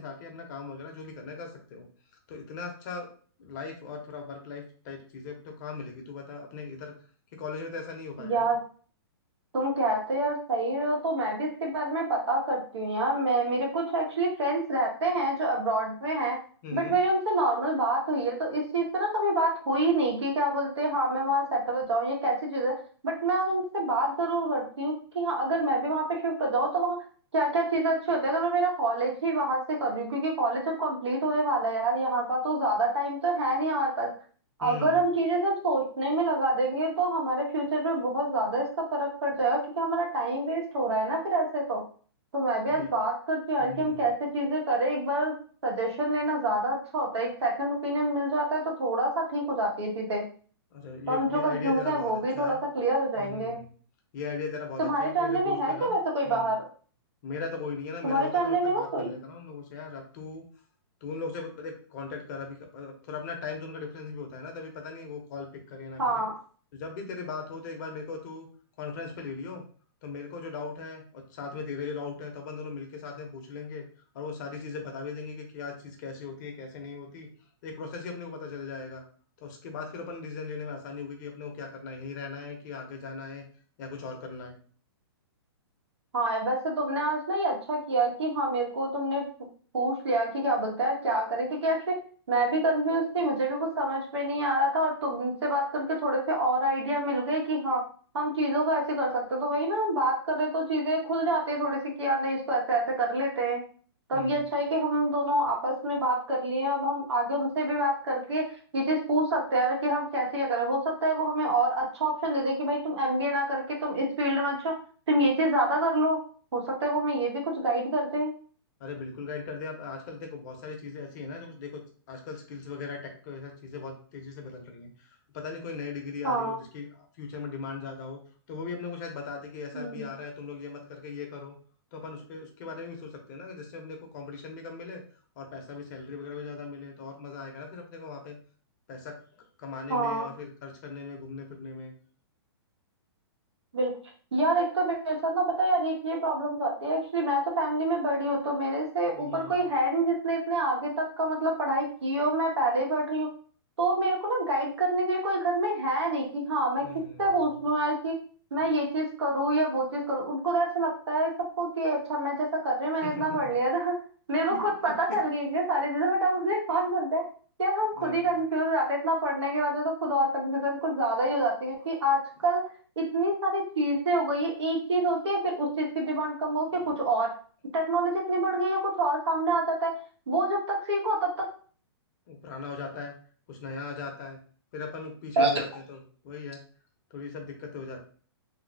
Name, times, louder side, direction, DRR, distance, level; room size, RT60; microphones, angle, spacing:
voice 1, 0.0-1.9 2.3-3.1 3.4-6.9 7.3-8.5 16.6-17.0 34.6-35.0 42.7-42.9 43.6-44.1 50.7-52.6 53.1-53.7 54.1-55.9 56.2-56.5 57.2-60.4 61.0-66.2 66.7-68.5 68.8-69.6 70.0-73.8 74.1-77.3 77.6-79.0 79.4-83.4 83.8-84.6 104.1-104.4 118.8-121.8 122.1-128.2 128.5-131.5 131.9-135.0 135.4-138.4 138.9-141.9 149.2-149.6 156.8-157.6 163.0-163.4 164.5-164.6 165.1-165.2 168.0-168.4 176.7-176.9 182.3-183.1 183.5-184.4 184.7-186.6 187.1-188.0, left 4 dB, 45° left, 2 dB, 0.9 m, -39 dB
voice 2, 8.2-8.6 9.5-16.4 16.7-22.7 23.0-27.0 27.3-34.1 34.6-41.8 42.3-45.3 45.6-50.2 51.1-53.6 54.8-56.6 58.0-59.1 66.0-66.3 86.1-89.3 89.7-91.9 92.3-97.8 98.1-103.6 104.1-108.4 108.7-114.7 115.1-116.2 116.5-118.3 126.2-126.5 129.7-130.1 139.9-140.3 143.7-143.9 144.3-153.3 153.8-156.8 157.2-158.2 158.5-161.3 161.6-163.9 164.3-167.2 167.6-172.6 173.0-177.3 177.7-179.9 180.3-181.4 185.4-185.5, right 1 dB, 85° right, -1 dB, 1.3 m, -27 dB
3.0 x 2.7 x 2.7 m, 0.43 s
hypercardioid pair, 140°, 14 cm